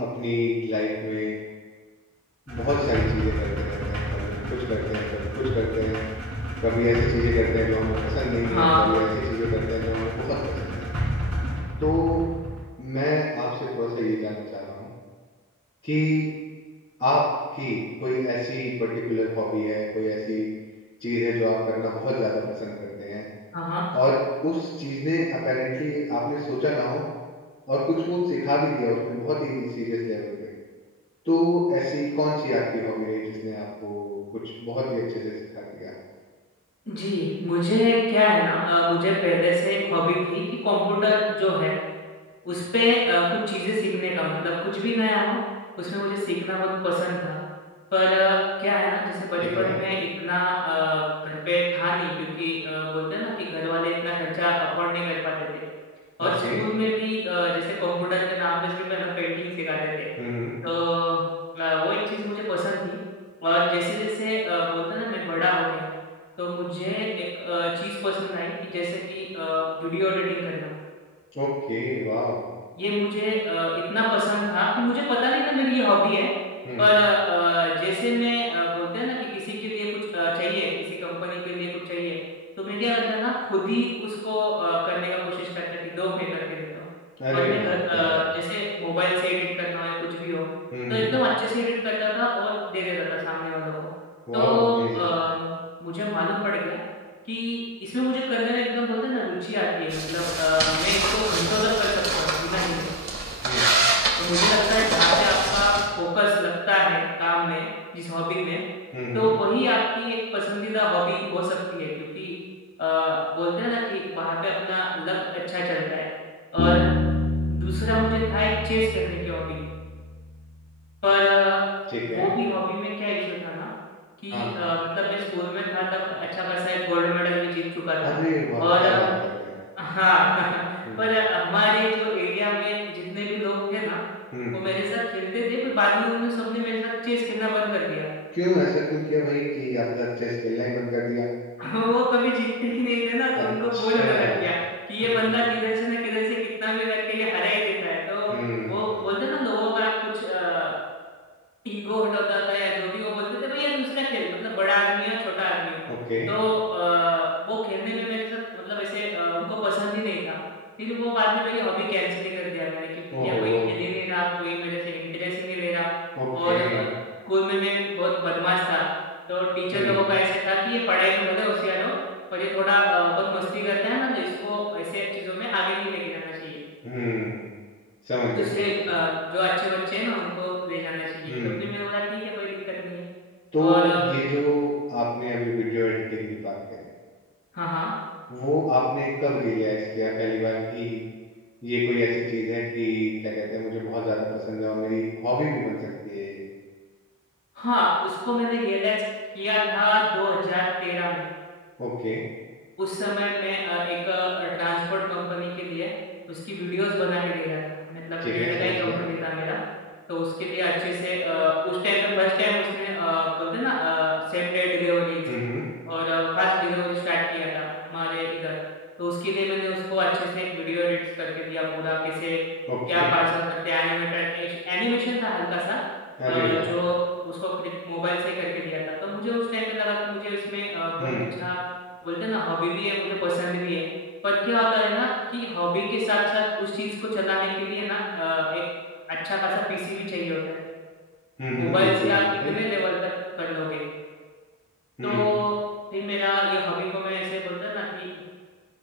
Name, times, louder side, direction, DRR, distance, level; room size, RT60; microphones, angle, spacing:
voice 1, 0.0-1.4 2.5-6.0 6.6-10.8 11.8-12.2 12.8-14.9 15.8-16.3 17.0-17.2 17.5-20.5 21.0-23.2 23.9-27.0 27.7-30.5 31.2-34.2 34.6-35.9 49.4-49.8 56.2-56.6 60.2-60.5 71.3-72.4 76.6-76.8 87.2-88.2 90.7-91.1 94.3-95.0 103.4-103.7 108.9-109.3 121.9-122.3 124.3-124.5 128.0-129.1 129.4-129.6 130.8-131.0 134.3-134.5 138.3-141.3 143.4-143.5 143.7-144.5 148.3-149.1 155.9-156.3 163.1-163.7 166.1-166.9 169.7-170.0 176.8-177.4 178.0-178.9 181.3-181.6 183.5-186.8 188.3-191.0 191.6-196.4 201.8-202.2 208.2-209.0 215.2-215.6 222.7-223.1 226.2-226.7 231.0-231.3 241.4-242.6 245.0-245.3, left 1 dB, 25° left, -12 dB, 3.1 m, -26 dB
sound 1, 2.5-12.6, equal, 80° right, 2.6 m, -30 dB
voice 2, 8.4-8.8 23.5-23.8 36.9-41.8 42.5-45.4 45.8-47.4 47.9-55.6 56.2-60.1 60.6-61.2 61.5-63.0 63.4-65.9 66.4-70.7 72.8-76.3 76.8-80.7 81.0-82.2 82.6-86.9 87.3-90.4 90.9-93.7 94.3-95.5 95.8-96.8 97.3-102.9 104.2-107.7 107.9-108.6 109.1-112.4 112.8-116.1 116.5-116.9 117.5-119.6 121.0-121.6 122.1-123.7 124.2-128.1 128.6-129.1 129.8-134.0 134.5-138.1 141.6-144.5 144.9-148.3 148.7-150.7 151.6-155.8 156.3-160.4 160.8-165.9 166.3-166.9 167.3-168.8 169.3-171.9 172.3-176.6 178.3-183.0 183.6-184.2 187.5-187.9 197.6-199.0 199.3-201.2 202.8-205.9 206.3-209.6 210.1-215.2 215.9-218.5 219.0-222.4 222.9-225.8 226.3-231.6 232.0-233.8 234.2-238.6 239.1-240.6 241.5-243.1 243.3-243.8 245.0-245.5 245.9-248.2, left 1 dB, 45° left, -5 dB, 1.9 m, -25 dB
sound 2, 99.9-105.8, right 2 dB, 45° right, 1.5 m, -25 dB
Bass guitar, 116.6-120.1, left 2 dB, 70° left, 0.4 m, -26 dB
11.5 x 11.5 x 2.2 m, 1.5 s
head